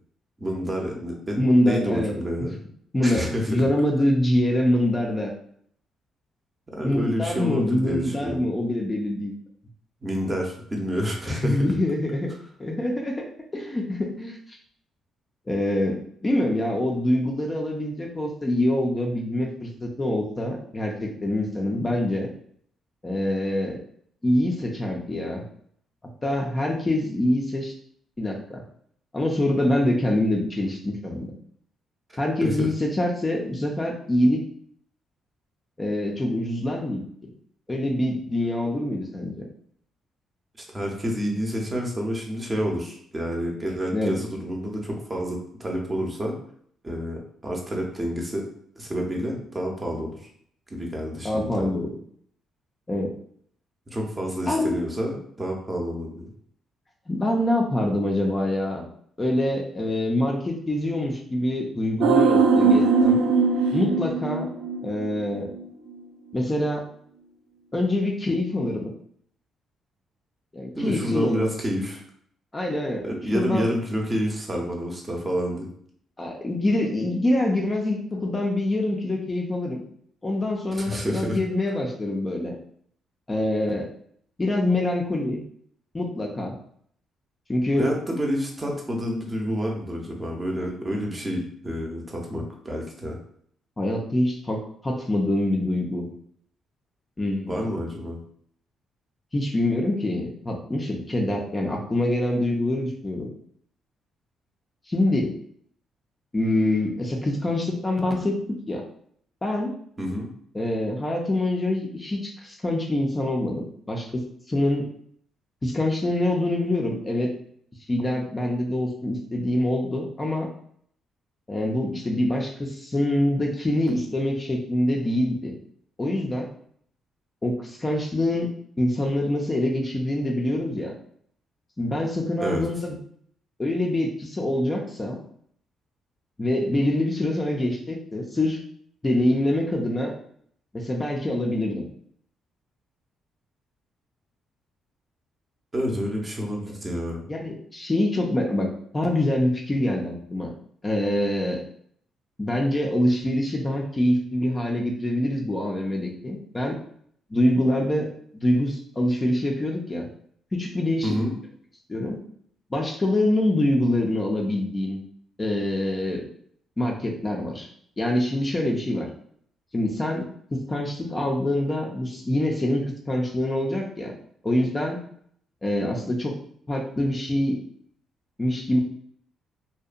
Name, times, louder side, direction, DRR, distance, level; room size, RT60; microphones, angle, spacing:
voice 1, 0.4-2.6 3.0-3.6 6.7-8.4 10.0-11.6 32.4-32.7 40.6-46.3 46.8-48.5 48.8-50.3 50.7-51.8 53.9-56.3 70.7-72.0 73.0-75.7 80.7-81.4 87.8-93.2 97.5-98.2 110.0-110.3 132.4-132.6 145.7-147.3 161.0-161.4, equal, 25° right, 0 dB, 0.6 m, -29 dB
voice 2, 1.4-2.5 2.9-5.3 6.8-9.3 11.3-12.3 12.6-14.6 15.5-22.3 23.0-23.8 24.2-25.4 26.2-27.7 28.2-28.6 29.1-31.3 32.2-34.4 35.8-37.0 37.7-39.5 43.9-44.2 51.2-51.9 52.9-53.1 54.4-54.8 57.1-58.9 59.2-63.2 63.7-64.5 64.8-65.5 66.3-66.8 67.7-68.9 70.5-71.5 72.5-73.1 73.3-73.7 76.2-79.8 80.2-82.6 83.3-83.9 84.4-85.4 85.9-86.6 87.5-87.9 93.8-96.1 97.2-97.7 99.3-103.3 104.9-105.3 106.3-108.4 108.7-108.8 109.4-109.7 110.5-114.9 115.6-117.3 117.9-120.5 121.5-125.6 126.0-126.5 127.4-128.5 128.8-130.9 131.8-133.0 133.6-135.2 136.4-138.6 139.0-140.1 140.7-141.9 147.3-150.5 150.8-151.6 152.4-156.8 157.3-160.1 160.5-161.2 161.9-162.2 162.7-165.0 165.4-166.2 166.8-167.7 168.0-169.1 169.7-174.1 174.4-175.0 175.6-176.4 176.7-177.6 178.4-178.8, left 1 dB, 20° left, -1 dB, 0.4 m, -25 dB
sound 1, 62.0-65.3 65.6-65.7, right 4 dB, 75° right, 0.3 m, -20 dB
2.7 x 2.1 x 2.4 m, 0.63 s
cardioid pair, 90°, 0 cm